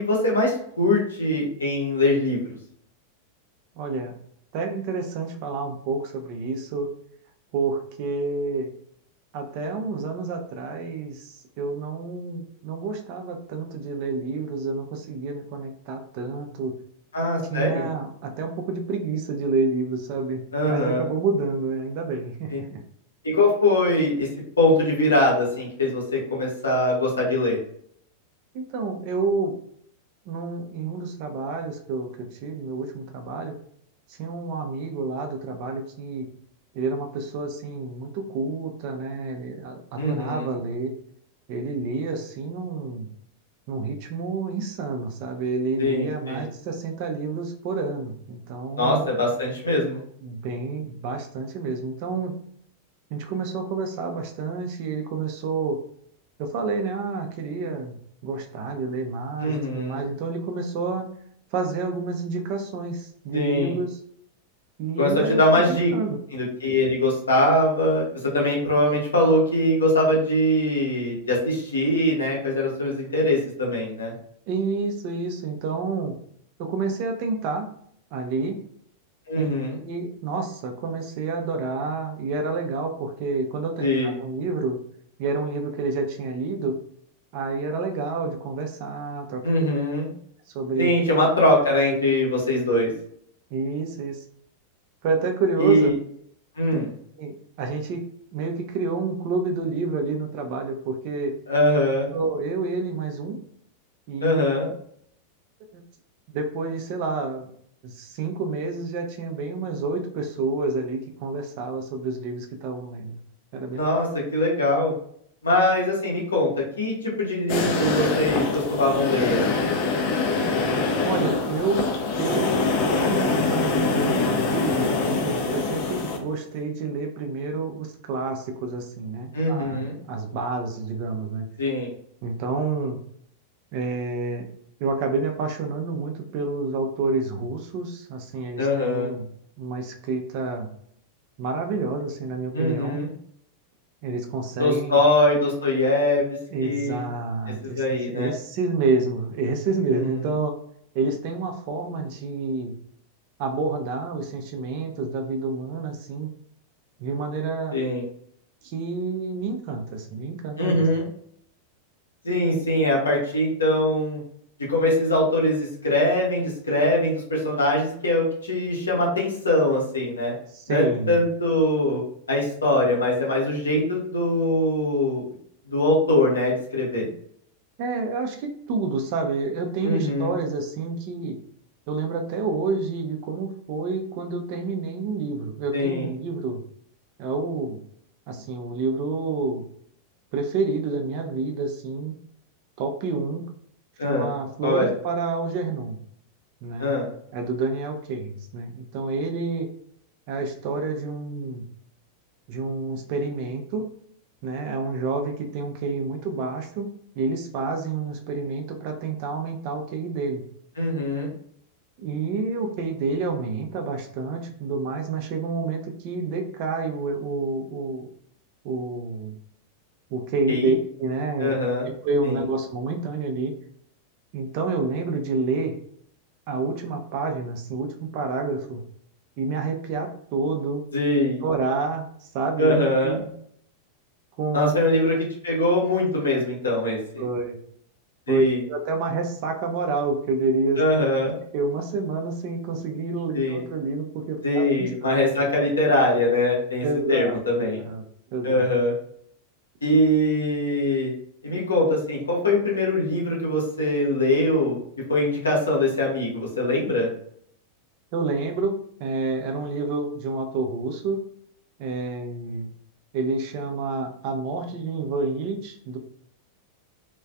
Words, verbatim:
que você mais curte em ler livros? Olha, até interessante falar um pouco sobre isso, porque até uns anos atrás eu não não gostava tanto de ler livros, eu não conseguia me conectar tanto, Ah, sério? tinha até um pouco de preguiça de ler livros, sabe. Mas Aham. acabou mudando, né, ainda bem. E e qual foi esse ponto de virada, assim, que fez você começar a gostar de ler? Então, eu num em um dos trabalhos que eu que eu tive, meu último trabalho, tinha um amigo lá do trabalho que ele era uma pessoa, assim, muito culta, né, ele a adorava Uhum. ler. Ele lia, assim, num num ritmo insano, sabe. Ele Sim, lia mais sim. de sessenta livros por ano, então Nossa, é bastante mesmo. bem bastante mesmo. Então, a gente começou a conversar bastante e ele começou eu falei, né: "Ah, queria gostar de ler mais e tudo Uhum. mais", então ele começou a fazer algumas indicações de Sim. livros e Começou a te eu dar fui umas dicas, gostando. assim, do que ele gostava. Você também provavelmente falou que gostava de de assistir, né, quais eram os seus interesses também, né? Isso, isso. Então, eu comecei a tentar ali Uhum. e, nossa, comecei a adorar e era legal, porque quando eu terminava Sim. um livro, e era um livro que ele já tinha lido, aí era legal de conversar, trocar Uhum. sobre Sim, tinha uma troca, né, entre vocês dois. isso, isso. Foi até curioso E hum. que a gente meio que criou um clube do livro ali no trabalho, porque Aham. ficou eu, ele e mais um, e Aham. depois de, sei lá, cinco meses já tinha bem umas oito pessoas ali que conversava sobre os livros que estavam lendo. Era bem Nossa, que legal. Mas, assim, me conta, que tipo de livro vocês costumavam ler, assim? olha, eu eu eu sempre gostei de ler primeiro os clássicos, assim, né, a Uhum. as bases, digamos, né. Sim. Então, eh, eu acabei me apaixonando muito pelos autores russos, assim, eles Aham. têm uma escrita maravilhosa, assim, na minha opinião. Uhum. Eles conseguem Tolstói, Dostoiévski, exato, esses esses aí, né? esses mesmo, esses mesmo. Uhum. Então, eles têm uma forma de abordar os sentimentos da vida humana, assim, de maneira Sim. que me encanta, assim, me encanta mesmo. Uhum. Sim, sim, é a partir então de como esses autores escrevem, descrevem dos personagens que é o que te chama atenção, assim, né. Não é Sim, tanto a história, mas é mais o jeito do do autor, né, de escrever. é, eu acho que tudo, sabe. Eu tenho Uhum. histórias, assim, que eu lembro até hoje de como foi quando eu terminei um livro. Eu tenho um Sim. livro, é o assim, o livro preferido da minha vida, assim, top um, Hã. chama Qual Flores é? para Algernon, né, Hã. é do Daniel Keyes, né. Então ele é a história de um de um experimento, né, é um jovem que tem um Q I muito baixo, e eles fazem um experimento para tentar aumentar o Q I dele. Uhum. E o Q I dele aumenta bastante e tudo mais, mas chega um momento que decai o o o o o Q I dele, E né, porque aham. foi um Sim. negócio momentâneo ali. Então eu lembro de ler a última página, assim, o último parágrafo, e me arrepiar todo, Sim. chorar, sabe, Aham. assim, com Nossa, é um livro que te pegou muito mesmo então, esse. foi, foi Sim. até uma ressaca moral, que eu diria assim, eu Aham. fiquei uma semana sem conseguir ler Sim. outro livro, porque eu ficava Sim, uma pensando ressaca literária, né, tem esse termo exato, também. exato, exato. Aham. E e me conta, assim, qual foi o primeiro livro que você leu que foi indicação desse amigo, você lembra? Eu lembro, eh, era um livro de um autor russo, eh, ele chama A Morte de Ivan Ilitch, do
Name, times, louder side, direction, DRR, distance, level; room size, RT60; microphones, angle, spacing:
voice 1, 0.0-2.4 17.1-17.9 20.5-21.1 22.5-22.6 23.2-24.3 24.6-27.6 40.0-40.5 45.8-46.5 48.8-50.0 59.4-60.0 63.3-63.8 65.0-65.9 66.3-74.1 79.3-79.8 83.8-84.1 89.4-90.1 90.8-92.9 95.6-95.9 96.6-96.9 101.5-102.1 104.2-104.7 113.7-114.9 115.4-116.5 116.8-119.7 129.3-130.0 131.6-131.9 138.6-139.1 142.5-143.1 144.6-147.1 147.6-148.3 149.9-150.0 157.7-158.0 160.6-161.1 162.2-164.2 164.7-170.3 170.7-172.0 172.3-175.3 175.7-177.1 179.8-180.3 185.7-186.1 194.0-194.3 194.6-194.9 196.8-197.1 210.8-211.3 220.5-220.7 221.4-221.9 222.2-222.4 230.9-231.4 232.6-233.2 234.5-237.2 238.3-238.6 240.8-241.4 243.3-243.6 244.4-247.8 248.4-248.9 249.8-251.1 251.4-254.8 255.1-257.1, left 1 dB, 75° left, -2 dB, 0.7 m, -22 dB
voice 2, 3.8-4.1 4.5-6.9 7.5-8.7 9.3-16.7 17.5-22.8 28.5-29.5 30.3-33.5 34.2-36.3 36.7-40.9 41.5-43.1 43.7-49.1 50.2-52.3 53.1-55.8 56.4-61.1 61.5-63.9 64.8-65.4 65.7-66.2 74.5-76.2 76.6-77.6 78.1-78.6 79.4-79.5 79.8-84.8 85.2-86.7 87.3-89.4 89.8-89.9 90.5-90.9 91.9-92.0 93.5-94.2 95.0-95.9 97.2-98.0 98.3-101.3 102.1-103.4 104.1-104.4 106.3-107.5 107.8-113.2 113.5-113.9 121.0-121.9 122.2-131.5 132.2-133.0 133.7-134.5 134.8-139.3 139.6-140.7 141.4-143.0 144.0-145.0 146.5-150.5 150.9-152.8 153.4-156.3 157.0-157.8 158.6-160.8 170.5-171.2 177.8-181.4 181.9-186.6 187.2-187.8 188.3-189.7 190.3-192.1 192.8-193.4 194.0-196.0 196.6-196.9 197.3-199.7 200.3-201.6 202.5-203.8 204.4-206.9 207.2-210.4 212.0-218.1 218.6-219.3 220.1-221.6 222.0-223.5 224.3-225.7 226.5-228.8 229.4-230.8 231.4-232.7 233.0-233.3 234.4-234.8 237.2-237.6 238.3-240.8 241.5-245.1 246.8-248.0 248.3-248.7 258.1-261.2 261.8-262.7 263.1-266.0, right 3 dB, 45° right, 4 dB, 0.4 m, -28 dB
sound 1, 117.5-126.2, left 3 dB, 45° left, 0.4 m, -24 dB
2.4 x 2.2 x 2.3 m, 0.65 s
figure-of-eight pair, 90°, 0 cm